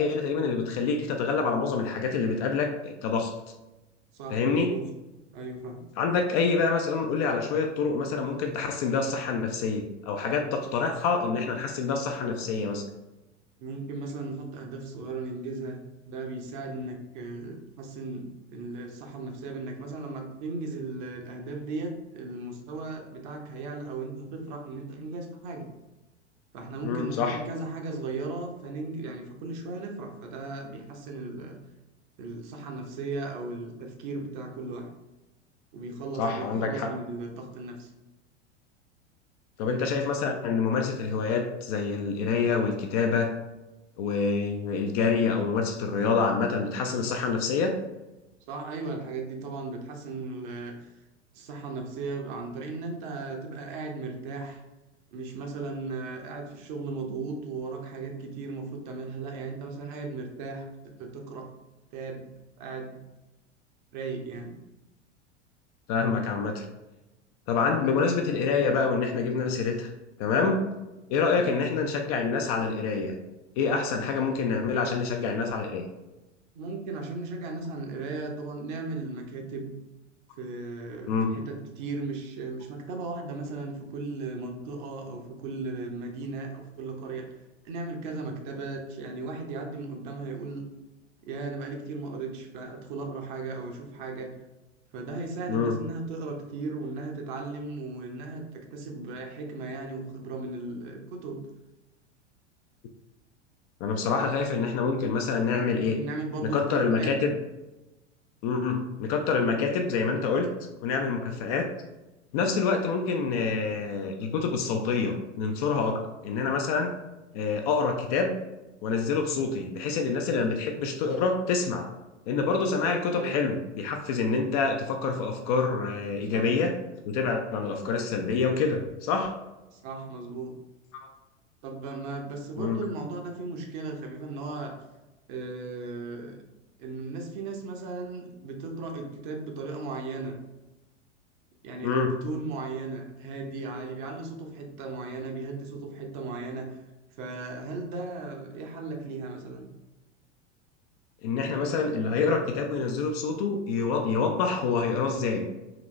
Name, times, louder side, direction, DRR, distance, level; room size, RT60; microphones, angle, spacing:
voice 1, 0.0-3.3 4.3-4.7 6.0-12.8 26.8-27.4 36.2-36.9 39.6-43.3 44.0-47.7 65.9-66.7 67.5-69.9 70.2-70.7 71.1-73.2 73.6-75.8 81.1-81.4 95.5-95.8 103.8-106.0 106.4-107.3 108.4-110.5 110.8-111.7 112.3-116.9 117.3-118.3 118.8-121.9 122.3-126.7 127.1-129.3 130.9-131.1 132.6-132.8 141.8-142.2 151.2-155.5, left 5 dB, 35° left, 4 dB, 0.4 m, -27 dB
voice 2, 4.1-4.9 5.3-5.8 13.6-25.7 26.5-31.6 32.2-34.9 35.7-37.9 48.5-50.9 51.3-54.6 55.1-61.5 61.9-62.3 62.6-63.0 63.9-64.6 71.3-71.6 76.5-79.7 80.4-87.3 87.6-90.6 91.2-94.3 94.9-101.4 105.8-107.2 123.1-123.4 126.3-126.5 129.7-130.6 131.6-134.8 135.3-136.4 136.8-140.4 141.6-146.8 147.2-149.7, right 3 dB, 45° right, 2 dB, 0.8 m, -36 dB
3.9 x 2.9 x 3.1 m, 1.0 s
figure-of-eight pair, 90°, 35 cm